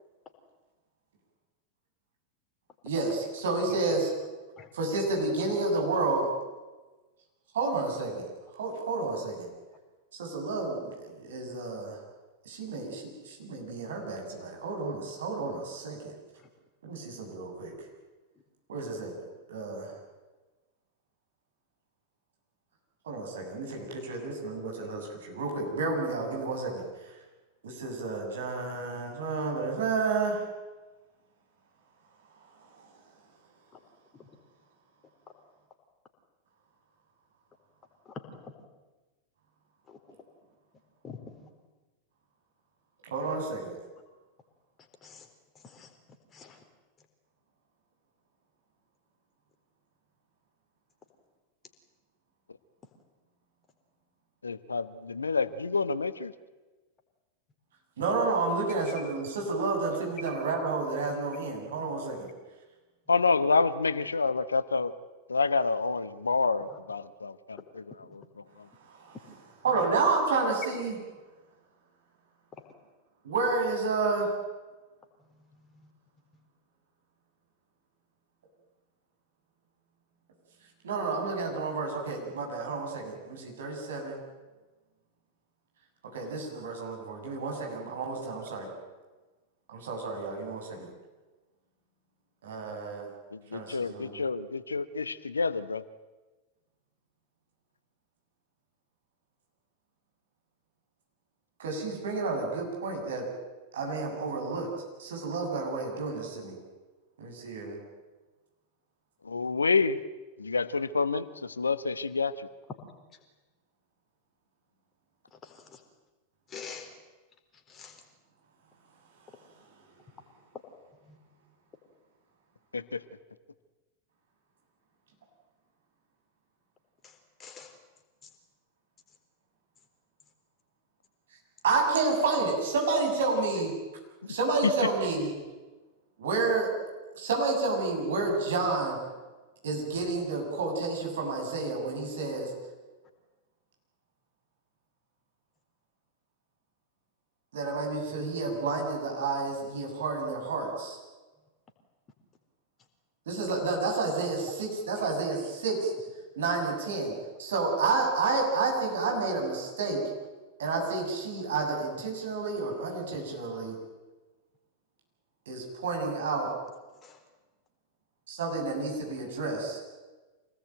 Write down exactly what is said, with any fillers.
Yes, so he says, for since the beginning of the world, hold on a second. Hold, hold on a second. Sister Love is, uh, she may, she, she may be in her bag tonight. Hold on, hold on a second. Let me see something real quick. Where's this at? Uh, hold on a second. Let me take a picture of this and let me go to another scripture. Real quick. Bear with me, y'all. Give me one second. This is uh, John. Blah, blah, blah. Hold on a second. Hey, the minute, did you go in the Matrix? No, no, no. I'm looking at something. Sister Love done took me down the rabbit hole that has no end. Hold on one second. Oh no, because I was making sure. I was like, I thought, I got an orange bar about it, so I was trying to figure out where it's going from. Hold on. Now I'm trying to see. Where is, uh, no, no, no, I'm looking at the wrong verse. Okay, my bad. Hold on one second. Let me see, thirty-seven. Okay, this is the verse I'm looking for. Give me one second. I'm almost done. I'm sorry. I'm so sorry, y'all. Give me one second. Uh, get your, get your, get your ish together, bro. Because she's bringing out a good point that I may have overlooked. Sister Love got a way of doing this to me. Let me see here. Wait. You got twenty-four minutes? Sister Love said she got you. I can't find it. Somebody tell me, somebody tell me where, somebody tell me where John is getting the quotation from Isaiah when he says, that I might be filled, he have blinded the eyes, he have hardened their hearts. This is like, that's Isaiah six, that's Isaiah six, nine, and ten. So I, I, I think I made a mistake. And I think she either intentionally or unintentionally is pointing out something that needs to be addressed.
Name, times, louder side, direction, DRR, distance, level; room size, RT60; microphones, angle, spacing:
voice 1, 2.8-4.1 4.7-6.3 7.5-8.3 8.5-9.5 10.2-12.0 12.4-16.1 16.8-17.7 18.7-19.1 19.5-19.9 23.1-26.8 27.6-30.4 43.1-43.7 58.0-62.3 69.0-69.2 69.6-71.0 73.2-74.3 80.8-84.2 86.1-88.7 89.7-90.9 92.4-93.1 93.5-94.2 101.6-103.3 103.7-104.7 105.0-106.5 107.2-107.8 131.6-133.7 134.3-135.3 136.2-136.7 137.2-139.0 139.6-142.5 147.5-151.0 153.3-155.9 156.4-157.1 157.4-160.0 160.6-163.7 165.5-166.5 168.3-169.8, right 3 dB, 60° right, 1 dB, 7.4 m, -30 dB
voice 2, 54.4-56.3 63.1-64.9 65.3-67.8 68.1-68.2 93.3-95.8 109.3-110.0 110.4-112.3 122.7-123.0, left 4 dB, 75° left, 15 dB, 1.0 m, -28 dB
voice 3, 115.3-115.8 116.5-116.9 117.7-118.0 121.1-121.2 127.4-127.7 167.0-167.2, left 6 dB, 25° left, 4 dB, 4.0 m, -46 dB
26.5 x 19.0 x 9.2 m, 1.2 s
figure-of-eight pair, 90°, 0 cm